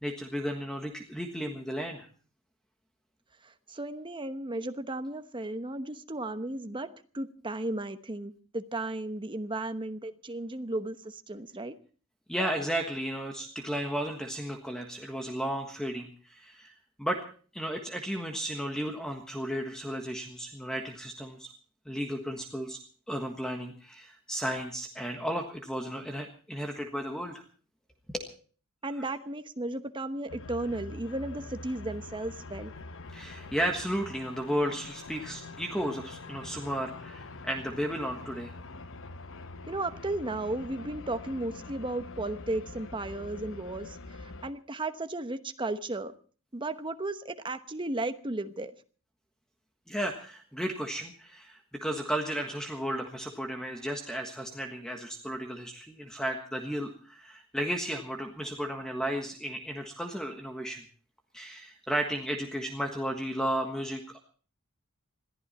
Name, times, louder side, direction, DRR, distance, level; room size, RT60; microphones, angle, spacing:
voice 1, 0.0-2.1 12.3-16.7 17.0-17.2 17.5-21.5 21.9-22.8 23.1-27.4 28.1-28.2 29.0-29.1 33.1-38.5 49.9-60.8 61.3-64.2, equal, 5° left, 3 dB, 1.5 m, -34 dB
voice 2, 3.7-11.7 28.8-32.7 39.7-44.0 44.2-46.1 46.5-48.7, right 2 dB, 20° right, 10 dB, 1.0 m, -35 dB
sound 1, 30.3-44.5, left 3 dB, 60° left, 0.9 m, -45 dB
21.5 x 14.5 x 4.3 m, 0.41 s
head